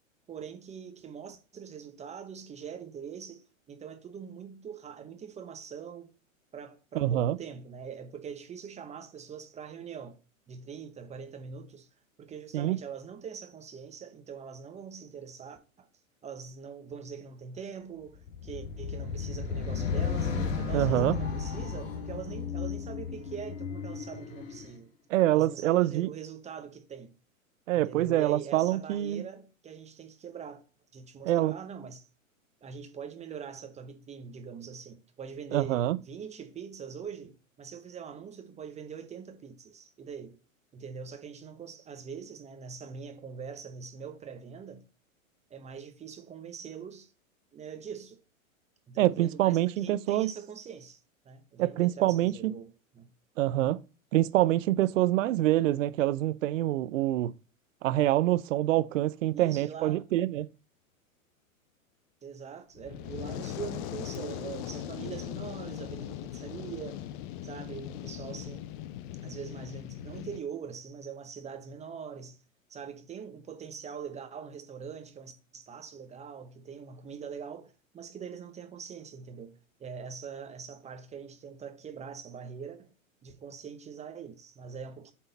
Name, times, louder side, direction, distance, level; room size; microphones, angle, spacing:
voice 1, 0.3-6.1 6.5-10.2 10.5-11.9 12.2-15.9 16.2-24.9 25.3-27.2 27.7-30.6 30.9-32.1 32.6-40.4 40.7-44.9 45.5-47.1 47.5-48.2 48.9-53.1 59.3-60.1 62.2-67.1 67.4-68.7 69.2-72.4 72.7-82.9 83.2-85.1, right 7 dB, 15° right, 0.8 m, -43 dB
voice 2, 6.9-7.4 12.5-12.8 20.7-21.2 25.1-26.1 27.7-29.2 31.3-31.5 35.5-36.0 49.0-50.3 51.6-52.5 53.4-53.8 54.1-57.3 57.8-60.5, right 14 dB, 65° right, 0.6 m, -26 dB
sound 1, 18.2-24.7, left 6 dB, 60° left, 1.9 m, -33 dB
Fire, 62.7-70.4, left 12 dB, 35° left, 0.5 m, -39 dB
8.4 x 3.8 x 4.0 m
hypercardioid pair, 120°, 41 cm